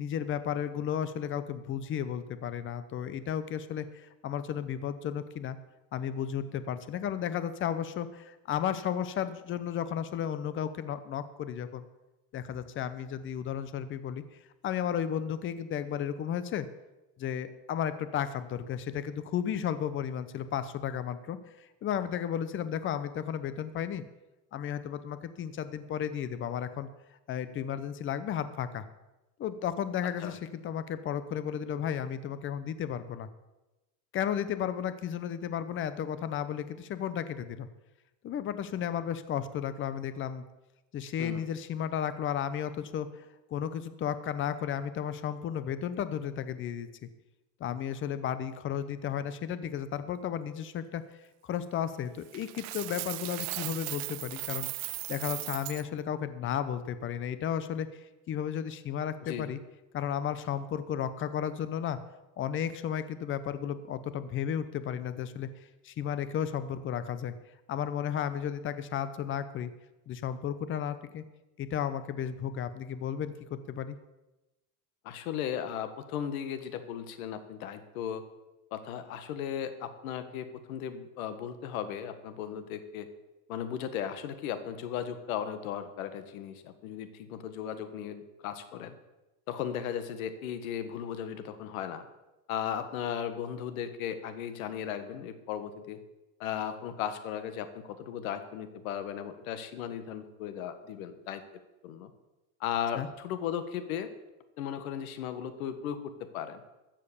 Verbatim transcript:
নিজের ব্যাপারেরগুলো আসলে কাউকে বুঝিয়ে বলতে পারি না। তো এটাও কি আসলে আমার জন্য বিপজ্জনক কিনা আমি বুঝে উঠতে পারছি না। কারণ দেখা যাচ্ছে অবশ্য আমার সমস্যার জন্য যখন আসলে অন্য কাউকে ন নক করি যখন, দেখা যাচ্ছে আমি যদি উদাহরণস্বরূপই বলি, আমি আমার ওই বন্ধুকেই কিন্তু একবার এরকম হয়েছে যে আমার একটু টাকার দরকার। সেটা কিন্তু খুবই স্বল্প পরিমাণ ছিল ৳পাঁচশ টাকা মাত্র। এবং আমি তাকে বলেছিলাম, "দেখো আমি তো এখনো বেতন পাইনি। আমি হয়তোবা তোমাকে তিন চার দিন পরে দিয়ে দেব। আমার এখন আ একটু ইমার্জেন্সি লাগবে, হাত ফাঁকা।" তো তখন দেখা আচ্ছা। গেছে সে কিন্তু আমাকে পরখ করে বলে দিল, "ভাই আমি তোমাকে এখন দিতে পারব না।" কেন দিতে পারব না, কি জন্য দিতে পারব না এত কথা না বলে কিন্তু সে ফোনটা কেটে দিল। তো ব্যাপারটা শুনে আমার বেশ কষ্ট লাগলো। আমি দেখলাম যে সে হুম, নিজের সীমাটা রাখলো আর আমি অথচ কোন কিছুর তোয়াক্কা না করে আমি তো আমার সম্পূর্ণ বেতনটা ধরে তাকে দিয়ে দিচ্ছি। তো আমি আসলে বাড়ি খরচ দিতে হয় না সেটা ঠিক আছে। তারপর তো আমার নিজস্ব একটা খরচ তো আছে। তো এই ক্ষেত্রে ব্যাপারগুলো আমি কিভাবে বলতে পারি? কারণ দেখা যাচ্ছে আমি আসলে কাউকে না বলতে পারি না। এটাও আসলে কিভাবে যদি সীমা রাখতে জি। পারি, কারণ আমার সম্পর্ক রক্ষা করার জন্য না অনেক সময় কিন্তু ব্যাপারগুলো অতটা ভেবে উঠতে পারি না যে আসলে সীমা রেখেও সম্পর্ক রাখা যায়। আমার মনে হয় আমি যদি তাকে সাহায্য না করি, যদি সম্পর্কটা না টিকে, এটাও আমাকে বেশ ভোগে। আপনি কি বলবেন কি করতে পারি? আসলে আ প্রথম দিকে যেটা বলছিলেন আপনি দায়িত্ব কথা, আসলে আপনাকে প্রথম দিয়ে আ বলতে হবে আপনার বন্ধুদেরকে মানে বুঝাতে আসলে কি আপনার যোগাযোগটা অনেক দরকার একটা জিনিস। আপনি যদি ঠিকমতো যোগাযোগ নিয়ে কাজ করেন, তখন দেখা যাচ্ছে যে এই যে ভুল বোঝাবুঝিটা তখন হয় না। আ আপনার বন্ধুদেরকে আগেই জানিয়ে রাখবেন এর পরবর্তীতে আ কোন কাজ করার আগে যে আপনি কতটুকু দায়িত্ব নিতে পারবেন এবং এটা সীমা নির্ধারণ করে দেওয়া দিবেন দায়িত্বের জন্য। আর আচ্ছা। ছোট পদক্ষেপে আপনি মনে করেন যে সীমাগুলো তো প্রয়োগ করতে পারেন।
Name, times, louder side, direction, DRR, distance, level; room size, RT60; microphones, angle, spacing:
voice 1, 0.0-5.6 5.9-11.9 12.3-14.2 14.6-16.7 17.2-24.0 24.5-26.9 27.3-28.8 29.4-33.3 34.1-37.7 38.2-40.4 40.9-46.9 47.6-51.0 51.4-59.6 59.9-62.0 62.4-65.5 65.8-67.3 67.7-69.7 70.1-71.2 71.6-74.0 102.9-103.1, left 9 dB, 30° left, 13 dB, 0.8 m, -33 dB
Coin (dropping), 52.3-55.8, right 23 dB, 70° right, 0.6 m, -37 dB
voice 2, 75.0-78.2 78.7-83.1 83.5-89.0 89.5-92.1 92.5-96.0 96.4-101.4 101.8-102.1 102.6-104.1 104.6-106.6, left 9 dB, 85° left, 10 dB, 1.6 m, -36 dB
13.5 x 7.7 x 7.1 m, 1.0 s
supercardioid pair, 140°, 40 cm